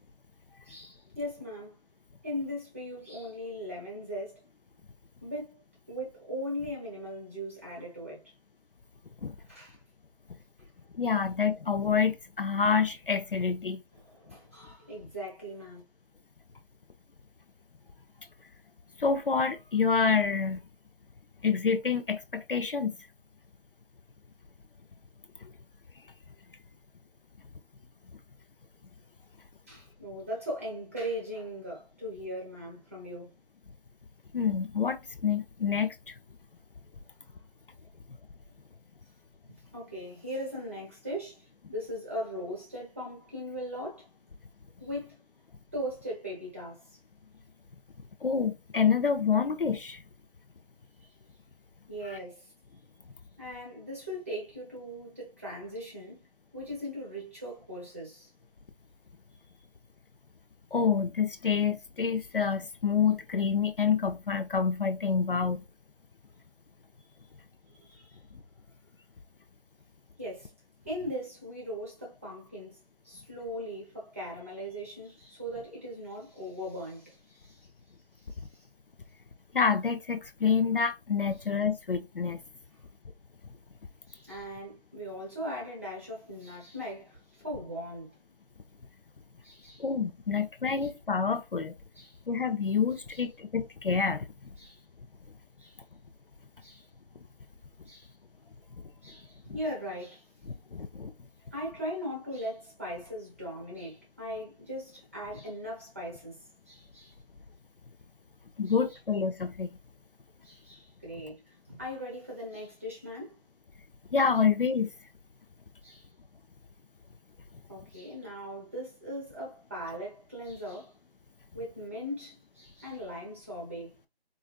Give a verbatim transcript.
Yes, ma'am. In this we use only lemon zest, with with only a minimal juice added to it. Yeah, that avoids harsh acidity. Exactly, ma'am. So, for your exiting expectations, No, that's so encouraging uh, to hear, ma'am, from you. hmm, what's ne- next? Okay, here is the next dish. This is a roasted pumpkin willout with toasted pepitas. Oh, another warm dish. Yes, and this will take you to the transition, which is into richer courses. Oh, this taste is uh, smooth, creamy, and comfort- comforting. Wow. Yes, in this we roast the pumpkins slowly for caramelization so that it is not overburnt. Yeah, that's explain the natural sweetness. And we also add a dash of nutmeg for warmth. Oh, nutmeg is powerful. You have used it with care. You're right. I try not to let spices dominate. I just add enough spices. Good philosophy. Great. Are you ready for the next dish, ma'am? Yeah, always. Okay, now this is a palate cleanser with mint and lime sorbet.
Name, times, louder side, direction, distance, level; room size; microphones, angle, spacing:
voice 1, 0.6-1.8 2.2-4.4 5.2-5.6 5.9-8.3 9.5-9.8 13.9-15.8 29.7-33.3 39.5-44.1 44.8-45.2 45.7-46.8 51.9-52.5 53.4-56.3 56.5-58.3 67.2-67.3 67.7-68.2 70.2-70.5 70.8-72.8 73.0-77.7 78.2-78.6 84.1-88.2 89.4-89.8 90.8-90.9 91.9-92.2 93.1-93.3 94.6-94.8 95.6-95.8 96.6-96.9 97.8-98.1 99.0-100.3 101.5-106.4 106.7-107.1 108.6-109.0 110.4-113.4 115.8-116.1 117.7-120.9 121.5-124.0, equal, 15° right, 0.9 m, -39 dB
voice 2, 11.0-13.8 19.0-20.6 21.4-23.0 25.4-25.5 34.3-36.1 48.2-50.0 52.1-52.2 60.7-65.6 79.5-82.4 89.8-91.7 92.3-94.3 100.7-101.1 108.6-109.7 114.1-114.9, left 6 dB, 60° left, 0.6 m, -27 dB
4.8 x 2.6 x 2.3 m
figure-of-eight pair, 165°, 31 cm